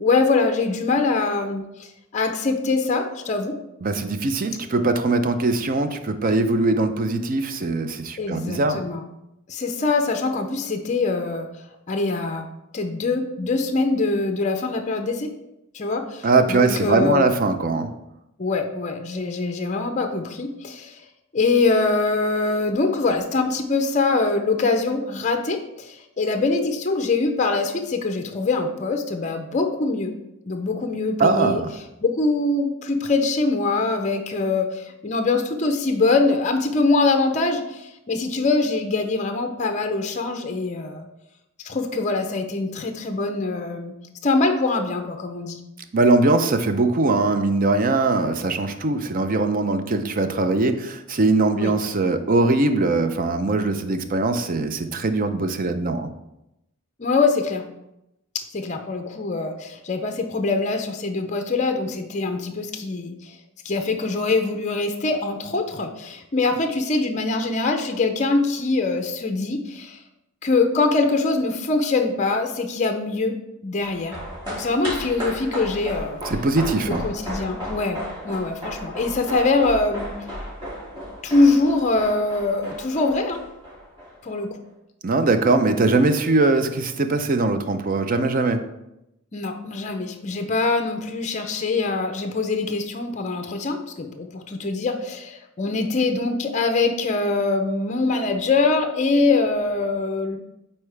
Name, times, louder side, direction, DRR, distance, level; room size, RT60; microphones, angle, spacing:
voice 1, 0.0-3.5 8.2-9.0 9.5-11.5 11.9-12.5 12.7-15.3 15.7-17.4 18.4-21.0 21.3-30.1 30.5-31.6 32.0-41.1 41.6-44.0 44.2-45.6 51.5-51.7 57.0-57.7 58.5-63.4 63.6-70.0 70.4-73.4 73.6-74.2 74.5-76.2 76.9-80.1 81.2-83.4 84.2-84.5 89.3-100.4, left 3 dB, 35° left, 5 dB, 0.5 m, -23 dB
voice 2, 3.8-8.8 16.2-17.9 31.2-31.7 45.9-56.1 76.3-77.1 85.0-88.6, right 3 dB, 40° right, 8 dB, 0.5 m, -21 dB
sound 1, 73.8-84.4 84.6-84.7, equal, 20° right, 2.5 m, -34 dB
8.2 x 4.4 x 3.3 m, 0.88 s
head